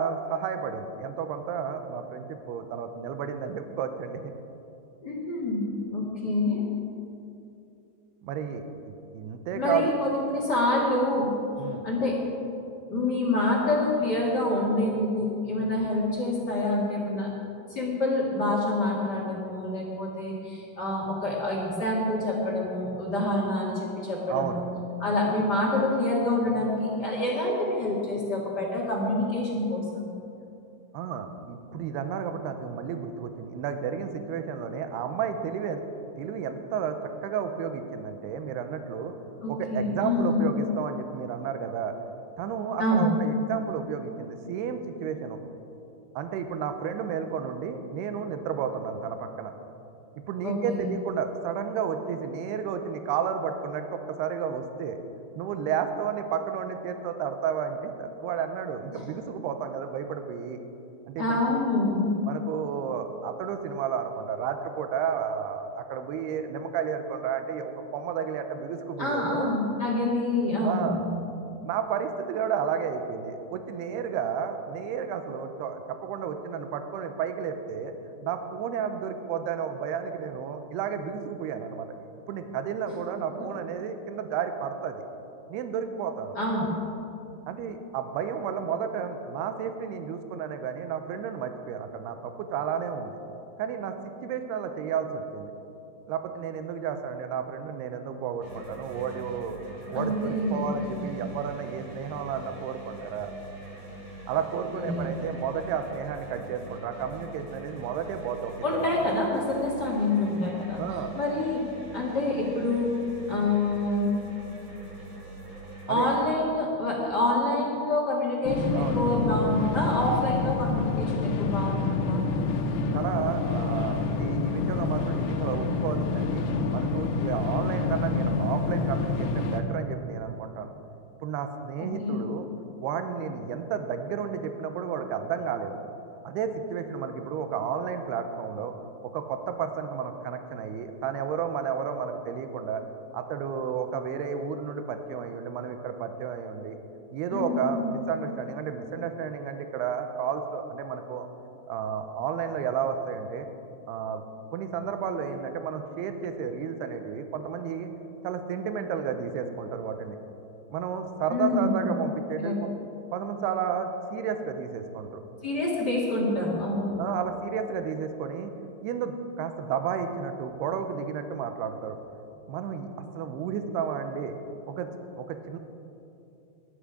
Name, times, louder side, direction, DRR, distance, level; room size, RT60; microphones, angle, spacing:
voice 1, 0.0-4.3 8.2-9.9 11.6-11.8 24.3-24.6 30.9-35.8 36.2-39.1 39.5-42.0 42.4-45.4 46.2-49.5 50.2-55.0 55.3-60.6 61.1-61.5 62.3-69.5 70.6-71.1 71.6-77.9 78.2-82.0 82.3-85.0 85.5-86.4 87.5-93.2 93.6-95.5 96.1-99.6 99.9-103.3 104.3-108.5 108.8-108.9 110.8-111.1 115.9-116.1 118.7-119.0 122.9-126.5 126.7-130.7 131.2-132.5 132.8-135.8 136.2-138.7 139.1-142.8 143.1-146.8 147.1-151.3 151.7-153.5 153.9-154.2 154.5-157.9 158.2-160.2 160.7-162.6 163.1-165.2 167.0-168.5 168.8-172.0 172.5-174.4 174.7-174.9 175.2-175.6, right 7 dB, 75° right, 7 dB, 2.6 m, -32 dB
voice 2, 5.0-6.6 9.5-11.3 11.8-12.2 12.9-17.3 17.7-24.6 25.0-30.1 39.4-40.4 42.8-43.1 50.4-50.9 58.9-59.0 61.2-62.1 69.0-71.2 83.4-83.5 86.3-86.7 99.9-101.2 104.7-105.1 108.6-110.8 111.1-111.6 111.9-112.9 113.3-114.1 115.9-122.2 131.8-132.2 147.3-148.0 161.3-161.9 162.4-162.6 165.4-167.0, left 2 dB, 40° left, -4 dB, 1.6 m, -27 dB
sound 1, 98.4-116.2, right 1 dB, 45° right, 2.8 m, -44 dB
sound 2, 118.4-129.6, left 4 dB, 75° left, 2.7 m, -27 dB
19.0 x 11.5 x 5.0 m, 2.7 s
omnidirectional pair, 5.3 m